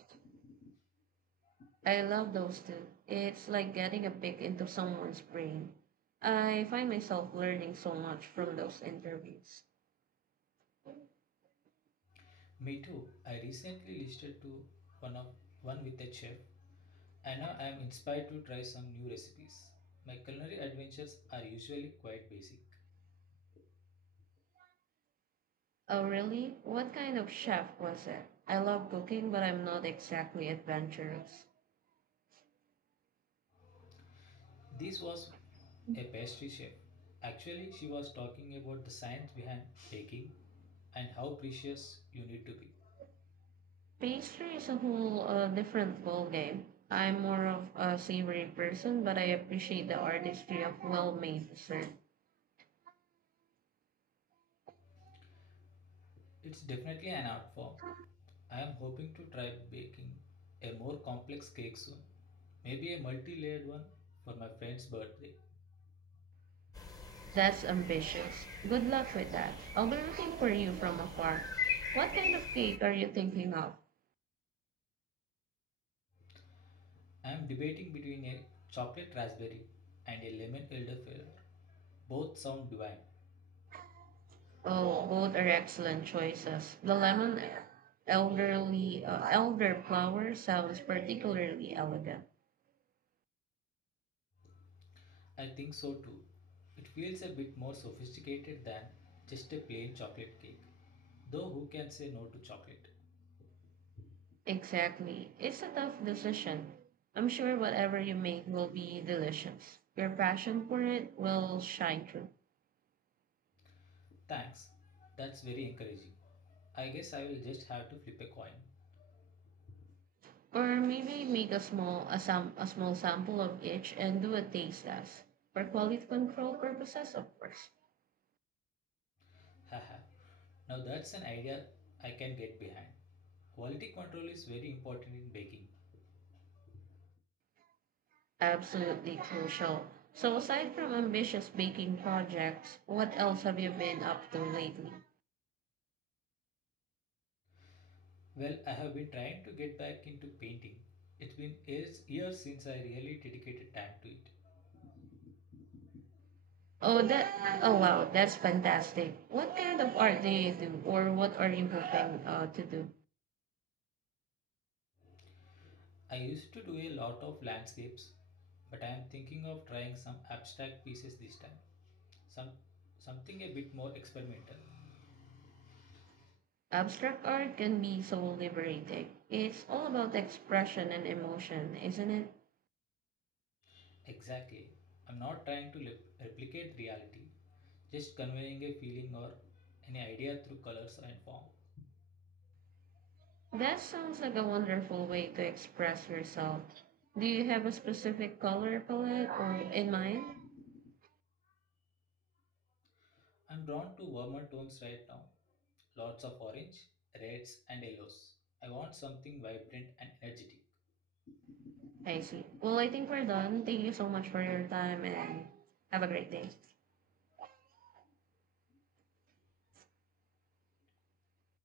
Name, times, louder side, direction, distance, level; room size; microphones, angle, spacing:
voice 1, 1.8-5.7 6.2-9.6 10.9-11.1 25.9-31.4 35.9-36.0 44.0-52.0 57.8-58.0 67.3-71.6 71.9-73.8 83.7-84.1 84.6-92.3 104.5-106.8 107.1-112.3 120.2-125.2 125.5-127.7 138.4-145.0 156.8-162.9 176.7-182.4 193.5-196.9 197.1-200.4 212.0-215.6 215.9-216.6 217.4-217.5 217.8-217.9, right 10 dB, 45° right, 0.5 m, -35 dB
voice 2, 12.1-14.6 14.9-16.4 16.9-19.7 20.0-22.6 33.6-42.9 44.5-44.6 55.2-55.6 56.4-57.8 58.5-60.2 60.6-62.1 62.6-63.9 64.2-65.3 76.3-79.7 80.0-83.0 84.4-84.7 94.4-94.5 94.9-96.2 96.7-102.9 113.6-114.0 114.3-116.4 116.7-118.6 119.0-119.3 119.7-119.8 129.3-132.9 133.5-135.7 147.5-148.0 148.3-150.8 151.2-156.1 165.0-168.2 168.6-171.6 172.3-172.5 173.0-176.3 183.6-184.7 185.1-187.3 187.6-191.5 203.0-205.3 206.0-206.8 207.1-208.3 208.6-210.5 211.9-212.4, left 4 dB, 45° left, 2.7 m, -46 dB
sound 1, 66.7-72.8, left 4 dB, 20° left, 1.2 m, -40 dB
5.6 x 5.3 x 6.6 m
supercardioid pair, 85°, 20 cm